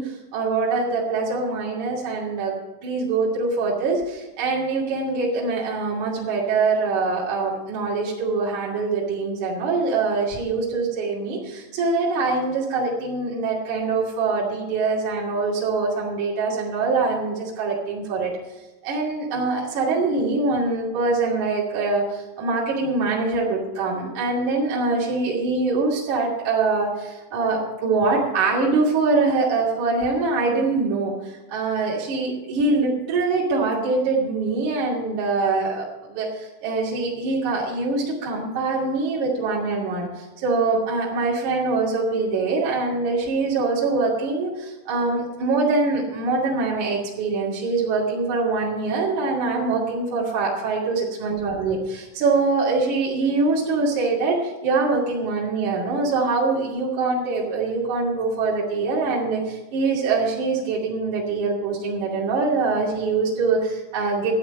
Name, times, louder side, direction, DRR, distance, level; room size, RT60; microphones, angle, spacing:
voice 1, 0.0-2.5 2.8-18.3 18.8-64.3, right 3 dB, 45° right, -5 dB, 3.3 m, -24 dB
12.5 x 9.3 x 5.4 m, 1.1 s
omnidirectional pair, 5.5 m